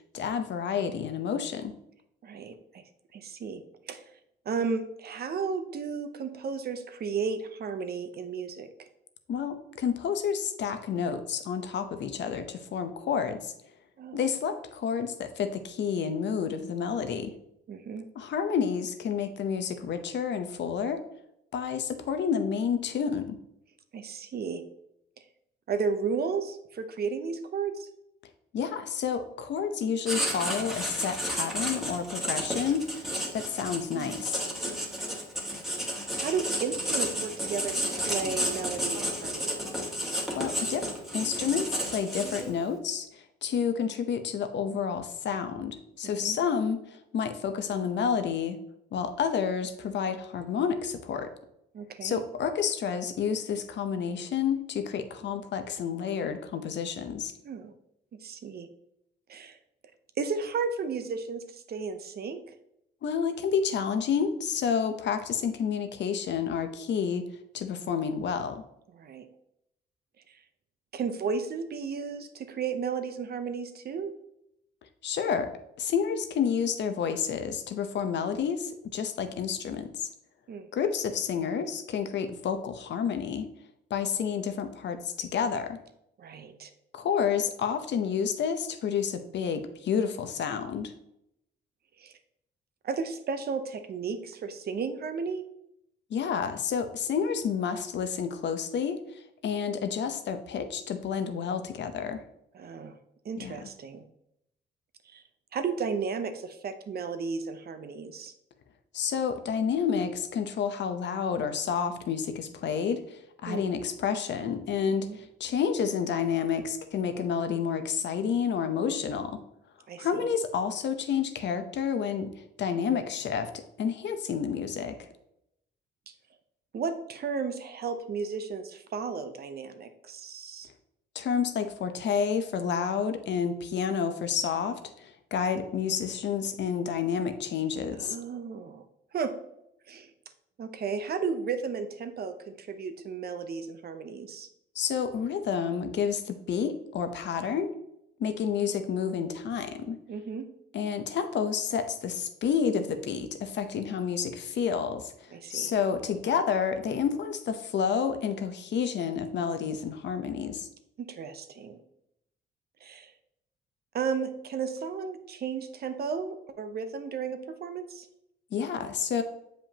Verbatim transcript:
to add variety and emotion. Right, I, I see. Um, how do composers create harmony in music? Well, composers stack notes on top of each other to form chords. Oh. They select chords that fit the key and mood of the melody. Mm-hmm. Harmonies can make the music richer and fuller by supporting the main tune. I see. Are there rules for creating these chords? Yeah, so chords usually follow a set pattern or progression that sounds nice. How do instruments work together to play melodies? Well, different instruments play different notes to contribute to the overall sound. So mm-hmm. some might focus on the melody, while others provide harmonic support. Okay. So orchestras use this combination to create complex and layered compositions. Oh. I see. Is it hard for musicians to stay in sync? Well, it can be challenging, so practice and communication are key to performing well. Right. Can voices be used to create melodies and harmonies too? Sure. Singers can use their voices to perform melodies just like instruments. Mm. Groups of singers can create vocal harmony by singing different parts together. Right. Chorus often use this to produce a big, beautiful sound. Are there special techniques for singing harmony? Yeah, so singers must listen closely and adjust their pitch to blend well together. Oh, interesting. How do dynamics affect melodies and harmonies? So dynamics control how loud or soft music is played, adding expression, and changes in dynamics can make a melody more exciting or emotional. Harmonies also change character when dynamics shift, enhancing the music. What terms help musicians follow dynamics? Terms like forte for loud and piano for soft guide musicians in dynamic changes. Oh. Huh. Okay, how do rhythm and tempo contribute to melodies and harmonies? So rhythm gives the beat or pattern, making music move in time. Mm-hmm. And tempo sets the speed of the beat, affecting how music feels. I see. So together, they influence the flow and cohesion of melodies and harmonies. Interesting. Um, can a song change tempo or rhythm during a performance? Yeah, so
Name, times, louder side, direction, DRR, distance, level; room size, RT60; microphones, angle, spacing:
voice 1, 0.1-1.7 9.3-13.5 14.1-17.3 18.1-21.0 21.5-23.4 28.5-32.9 33.3-34.4 40.3-40.9 41.1-48.6 48.9-51.3 52.0-57.3 63.0-67.3 67.5-68.6 75.0-75.5 75.8-80.1 80.7-83.5 83.9-85.8 86.9-90.9 96.1-102.2 103.4-103.7 108.9-119.4 120.0-122.3 122.6-125.0 131.1-138.2 144.7-147.7 148.2-150.0 150.7-160.7 168.5-169.2, left 7 dB, 65° left, 8 dB, 0.7 m, -30 dB
voice 2, 2.2-2.8 3.1-3.6 3.9-4.0 4.5-8.7 14.0-14.2 17.7-18.0 23.9-24.6 25.7-27.9 33.9-34.1 34.6-34.8 36.2-39.6 46.2-46.4 51.7-52.2 57.4-57.7 58.2-58.7 59.3-59.6 60.2-62.4 68.9-69.2 70.9-74.1 80.5-80.7 86.2-86.7 92.0-92.1 92.8-95.4 102.5-103.0 103.2-104.0 105.1-105.2 105.5-108.3 113.5-113.7 115.0-115.2 119.9-120.2 126.7-130.7 138.0-138.8 139.1-139.3 139.9-140.1 140.6-144.5 150.1-150.4 155.3-155.7 161.0-161.8 162.8-163.1 163.9-168.1, right 5 dB, 55° right, 9 dB, 0.7 m, -34 dB
Writing, 30.1-42.6, equal, ahead, 1.4 m, -32 dB
7.1 x 5.1 x 2.9 m, 0.79 s
cardioid pair, 90°, 20 cm